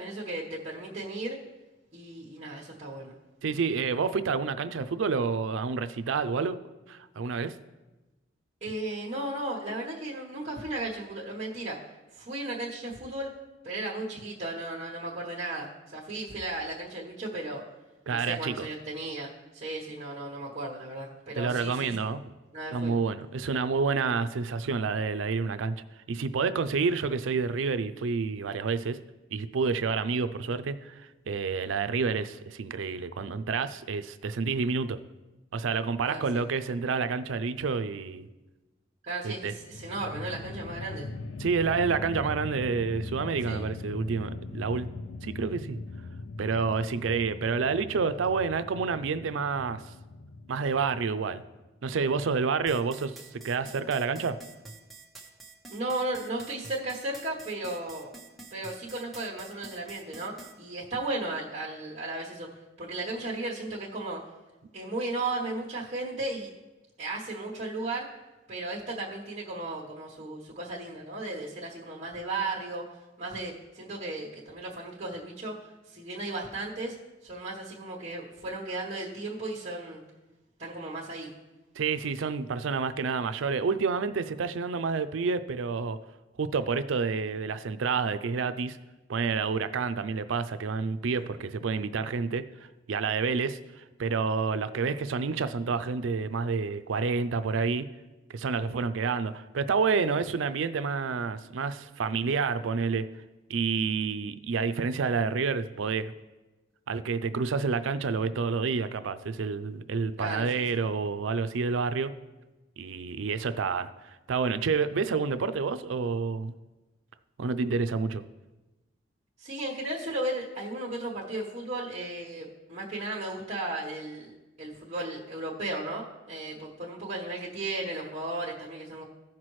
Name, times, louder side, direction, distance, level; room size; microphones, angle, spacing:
voice 1, 0.0-1.4 1.9-3.1 8.6-11.8 12.1-13.3 13.6-17.6 18.1-21.9 22.5-22.9 36.1-36.4 39.0-41.1 43.4-43.6 55.7-58.1 58.5-62.5 62.8-64.2 64.7-66.5 67.0-68.1 68.5-72.8 73.2-77.0 77.2-80.0 80.6-81.3 91.2-91.3 110.2-110.6 119.4-129.0, right 2 dB, 35° right, 1.1 m, -35 dB
voice 2, 3.4-6.6 6.9-7.5 18.1-18.7 21.3-22.2 22.7-25.8 26.1-29.0 29.3-35.0 35.5-38.3 39.2-39.5 41.4-44.9 45.2-45.8 46.4-49.8 50.5-51.4 51.8-53.1 53.4-54.4 81.8-86.0 86.4-88.8 89.1-92.4 92.9-97.9 98.3-103.1 103.5-106.1 106.9-112.1 112.8-113.9 114.3-116.5 117.4-118.2, right 5 dB, 85° right, 0.4 m, -29 dB
sound 1, 39.5-51.7, left 3 dB, 80° left, 0.5 m, -41 dB
sound 2, 52.7-60.5, right 3 dB, ahead, 1.1 m, -47 dB
15.0 x 6.0 x 3.1 m
head